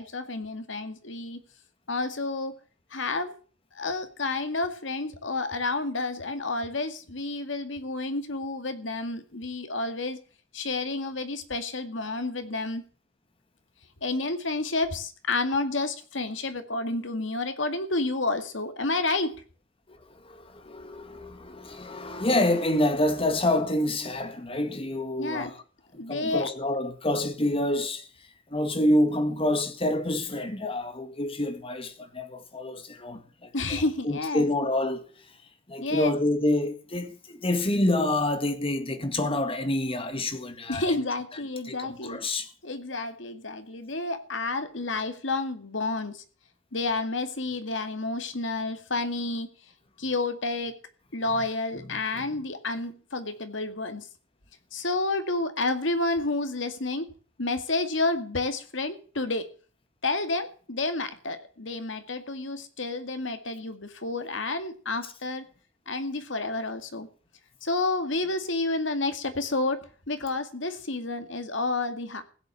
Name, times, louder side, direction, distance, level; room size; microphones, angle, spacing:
voice 1, 0.0-1.4 1.9-2.6 2.9-3.4 3.7-10.2 10.5-12.8 14.0-19.4 25.2-25.5 26.0-26.5 33.5-34.5 35.8-36.1 40.7-42.2 42.6-46.2 46.7-49.5 50.0-50.8 51.1-54.1 54.7-57.1 57.4-59.5 60.0-65.5 65.9-67.1 67.6-72.2, left 2 dB, 75° left, 2.1 m, -30 dB
voice 2, 20.2-25.6 26.1-28.1 28.5-33.5 34.1-35.1 35.7-40.8 41.7-42.5, left 1 dB, 30° left, 1.8 m, -27 dB
16.0 x 8.1 x 7.1 m
head